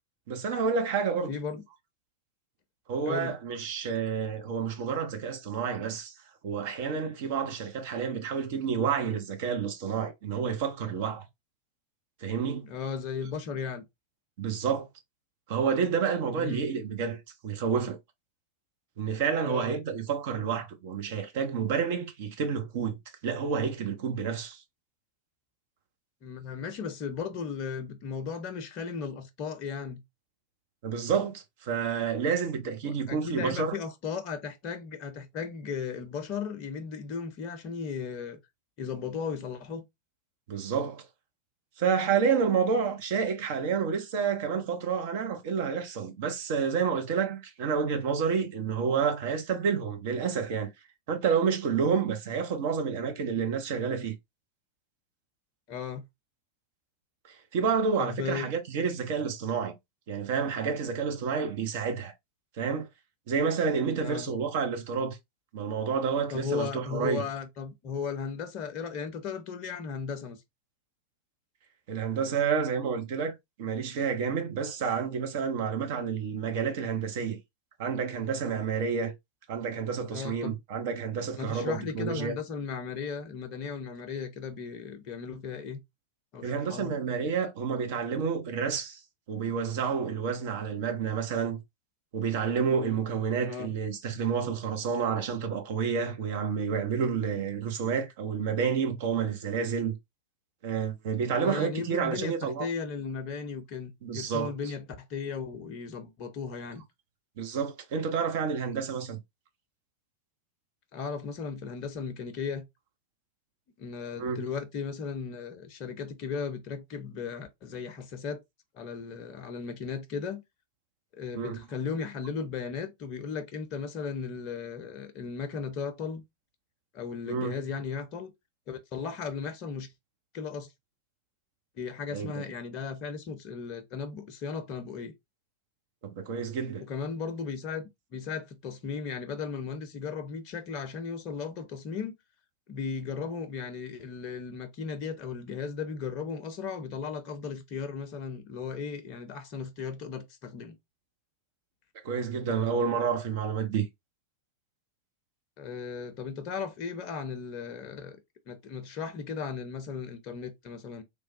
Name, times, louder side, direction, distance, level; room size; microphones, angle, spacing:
voice 1, 0.3-1.3 2.9-6.1 6.4-11.2 12.2-12.7 14.4-14.9 15.5-18.0 19.0-23.0 23.2-24.6 30.8-33.8 40.5-41.1 41.8-50.7 51.1-54.1 57.3-59.7 60.1-62.1 62.6-62.9 63.3-65.2 65.5-67.3 71.9-77.4 77.8-79.1 79.5-82.4 86.4-89.0 89.3-91.6 92.1-100.0 100.6-102.7 104.0-104.5 107.4-109.2 114.2-114.5 121.3-121.6 127.3-127.5 132.1-132.4 136.0-136.8 152.0-153.9, right 6 dB, 50° right, 0.7 m, -29 dB
voice 2, 1.3-1.6 3.0-3.3 12.6-13.8 16.4-16.6 19.4-19.7 26.2-30.0 32.8-38.4 38.8-39.8 55.7-56.0 58.0-58.5 64.0-64.3 66.3-70.4 80.1-80.5 81.4-85.8 86.3-87.0 93.5-93.7 101.4-106.8 110.9-112.7 113.8-118.4 118.7-120.4 121.1-126.2 126.9-128.3 128.7-129.9 130.3-130.7 131.8-135.1 136.8-137.8 138.1-142.1 142.7-150.8 155.6-158.2 158.5-161.0, left 6 dB, 40° left, 0.6 m, -36 dB
3.2 x 2.2 x 2.7 m
figure-of-eight pair, 90°, 0 cm